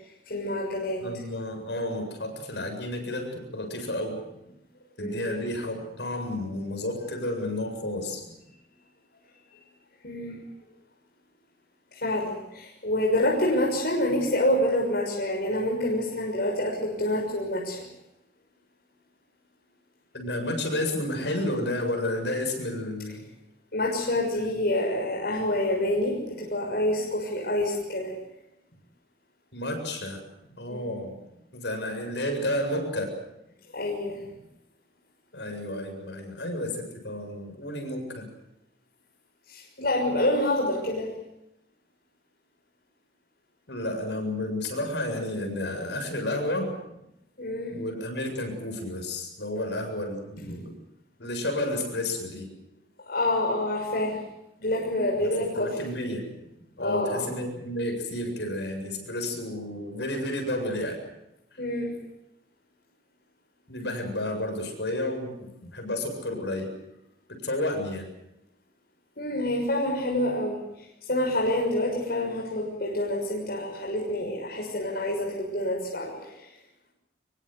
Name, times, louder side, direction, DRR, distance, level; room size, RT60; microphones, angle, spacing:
voice 1, 0.3-1.0 5.0-5.4 10.0-10.4 11.9-17.9 23.7-28.1 30.7-30.9 33.7-34.2 39.5-41.1 47.4-47.7 50.5-50.6 53.1-54.2 54.6-55.7 56.8-57.3 61.6-61.9 69.2-70.6 71.1-76.3, left 1 dB, 60° left, -1 dB, 6.4 m, -27 dB
voice 2, 1.0-4.2 5.0-8.3 20.1-23.2 29.5-30.2 30.6-31.1 31.5-33.1 35.3-38.3 43.7-46.8 47.7-50.7 51.2-52.5 55.2-55.3 55.6-56.2 56.8-61.0 63.7-66.7 67.3-68.1, left 1 dB, 75° left, 4 dB, 7.7 m, -31 dB
25.0 x 23.5 x 8.0 m, 0.84 s
head